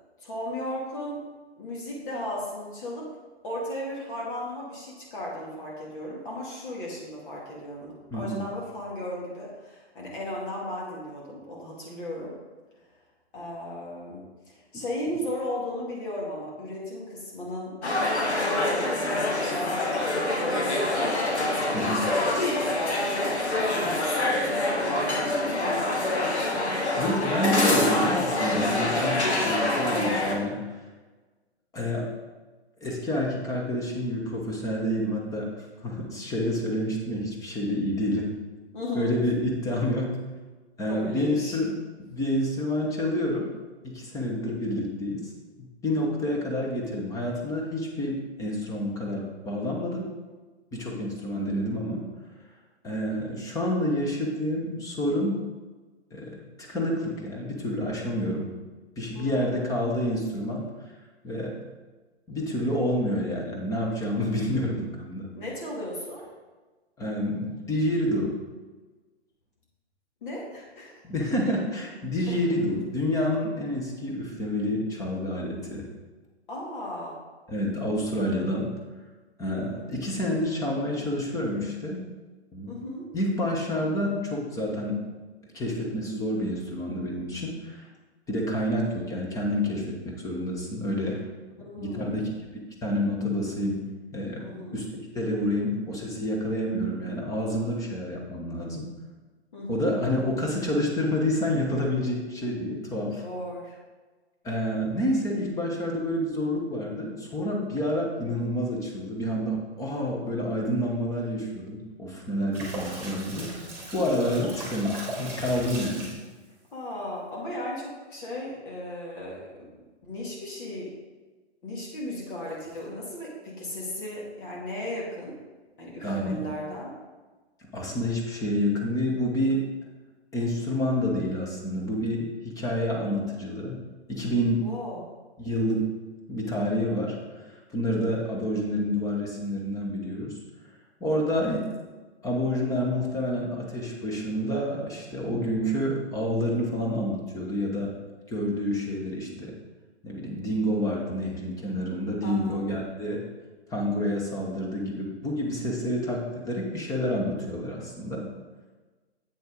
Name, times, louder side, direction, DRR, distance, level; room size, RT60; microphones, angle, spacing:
voice 1, 0.2-1.3 1.6-3.1 3.4-12.3 13.3-17.7 18.3-25.8 38.7-39.1 40.9-41.6 59.1-59.6 65.3-66.2 70.2-71.0 72.3-72.4 76.5-77.2 82.7-83.1 91.6-92.2 94.4-94.8 99.5-99.8 103.2-103.8 116.7-119.7 120.0-120.9 121.6-125.3 125.8-126.9 134.6-135.0 141.1-141.6 152.2-152.6, left 1 dB, 50° left, -4 dB, 2.5 m, -36 dB
voice 2, 8.1-8.4 21.7-22.0 27.0-30.6 31.7-32.1 32.8-35.5 35.8-38.3 38.9-40.2 40.8-41.7 42.1-43.5 43.8-45.3 45.6-50.1 50.7-52.0 52.8-55.4 56.1-58.5 59.0-60.7 61.2-61.5 62.3-65.3 67.0-68.3 71.0-75.8 77.5-78.7 79.4-82.0 82.5-82.7 83.1-85.0 85.5-87.8 88.3-91.2 91.8-93.8 94.1-94.4 94.7-94.9 95.1-98.9 99.7-103.2 104.4-116.1 126.0-126.4 127.7-129.6 130.3-133.8 134.1-134.6 135.4-135.8 136.3-137.2 137.7-140.4 141.0-141.7 142.2-147.9 148.3-149.5 150.0-153.2 153.7-158.2, left 1 dB, 10° left, -1 dB, 1.2 m, -28 dB
sound 1, 17.8-30.3, left 2 dB, 75° left, 1.7 m, -26 dB
sound 2, 112.5-116.2 122.3-122.8, right 1 dB, 5° right, 2.2 m, -38 dB
8.3 x 6.6 x 4.0 m, 1.3 s
figure-of-eight pair, 125°, 34 cm